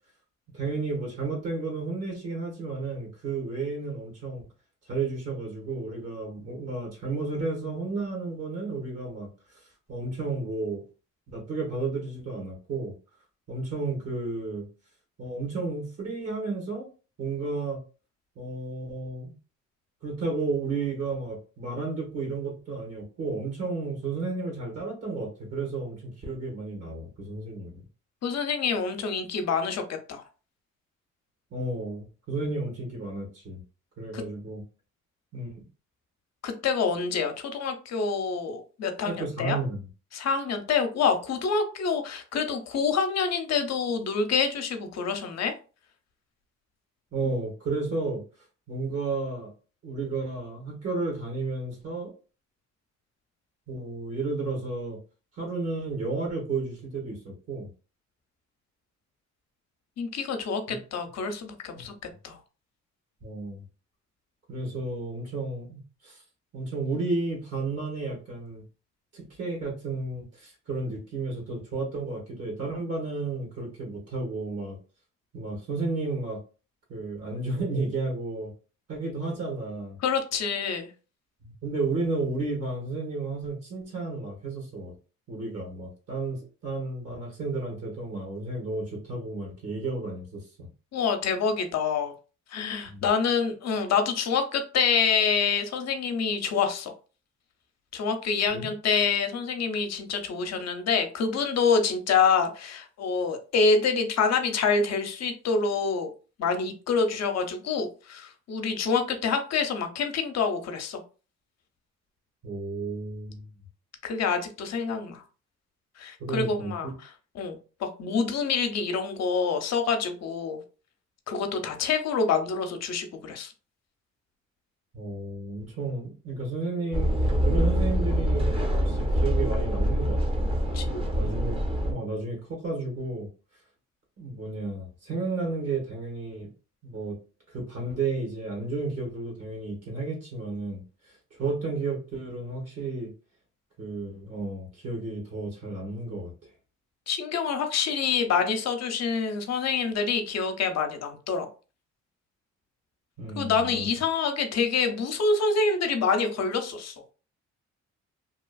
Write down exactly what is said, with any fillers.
당연히 뭐 잘못된 거는 혼내시긴 하지만은 그 외에는 엄청 잘해주셔가지고 우리가 뭔가 잘못을 해서 혼나는 거는 우리가 막 엄청 뭐 나쁘게 받아들이지도 않았고 엄청 그 어, 엄청 프리하면서 뭔가 어 그렇다고 우리가 막 말 안 듣고 이런 것도 아니었고 엄청 조 선생님을 잘 따랐던 것 같아. 그래서 엄청 기억에 많이 남아 그 선생님이. 그 선생님 엄청 인기 많으셨겠다. 어, 그 선생님 엄청 인기 많았지. 그, 그래가지고, 음, 그때가 언제야? 초등학교 몇 학교 학년 때야? 사 학년. 사 학년 때? 와, 고등학교, 그래도 고학년인데도 놀게 해주시고 그러셨네? 어, 그래서 뭔가 우리가 학교를 다니면서, 뭐, 예를 들어서 하루는 영화를 보여주실 때도 있었고, 인기가 좋았겠다. 그럴 수밖에 없었겠다. 어, 그래서 엄청, 엄청 우리 반만의 약간 특혜 같은 그런 느낌이어서 더 좋았던 것 같기도 해. 다른 반은 그렇게 못하고, 막, 막 선생님 막 그 안 좋은 얘기하고 하기도 하잖아. 그렇지. 근데 우리는 우리 반 선생님은 항상 칭찬 막 했었어. 막 우리가 막 딴, 딴 반 학생들한테도 막 선생님 너무 좋다고 막 이렇게 얘기하고 다녔었어. 우와, 대박이다. 음. 나는, 응, 나도 중학교 때 선생님이 좋았어. 중학교 그래? 이 학년 때 선생님이 진짜 좋으셨는데, 그분도 진짜, 어, 애들이 단합이 잘 될 수 있도록 많이 이끌어 주셔가지고, 우리 중학교 때 학교에서 막 캠핑도 하고 그랬어. 오, 그게 아직도 생각나. 그리고 그러니까. 막, 어, 막 모두밀기 이런 거 써가지고, 그것도 다 책으로 만들어서 주시고 그랬어. 어, 엄청, 그러니까 선생님, 우리 선생님들이 진짜 기억에 많이 남는 것 같아. 나중에, 어, 나중에 커가지고, 뭐냐, 생각나는 게 당연히, 뭐, 그 반대에 이제 안 좋은 기억들도 당연히 있긴 하겠지만은, 좋았던 기억들은 확실히 그, 어, 기억이 더 잘 남는 것 같아. 신경을 확실히 많이 써주신 선생님들이 기억에 많이 남더라고. 그리고 나는 음, 맞아. 이상하게 되게 무서운 선생님들이 많이 걸렸었어.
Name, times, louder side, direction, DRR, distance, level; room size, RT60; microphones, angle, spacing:
voice 1, 0.5-4.4 4.9-9.3 9.9-10.8 11.3-12.9 13.5-14.7 15.2-16.9 17.2-17.8 18.4-19.3 20.0-27.8 31.5-33.6 34.0-34.6 35.3-35.6 39.0-39.8 47.1-48.2 48.7-49.5 49.8-52.1 53.7-55.0 55.4-57.7 60.7-60.8 61.7-61.9 63.2-63.6 64.5-66.2 66.5-68.6 69.1-74.8 75.3-76.4 76.9-78.5 78.9-80.0 81.4-84.9 85.3-90.7 92.9-93.1 98.5-98.7 112.4-113.4 116.2-116.9 124.9-128.5 128.8-130.5 131.1-131.6 131.8-133.3 134.2-136.5 136.8-137.2 137.5-140.8 141.4-143.1 143.8-146.3 153.2-153.9, right 3 dB, 55° right, 0 dB, 1.3 m, -32 dB
voice 2, 28.2-30.2 34.1-34.2 36.4-39.6 40.1-45.5 60.0-61.9 62.2-62.4 80.0-80.9 90.9-92.1 92.5-96.9 97.9-106.1 106.4-111.0 114.0-115.2 116.0-116.9 117.4-120.6 121.3-123.5 130.7-131.0 147.1-151.5 153.4-157.0, left 5 dB, 60° left, 6 dB, 0.7 m, -26 dB
Background noise in London, 126.9-131.9, equal, 20° right, 0.8 m, -25 dB
2.9 x 2.4 x 2.3 m, 0.35 s
cardioid pair, 90°, 30 cm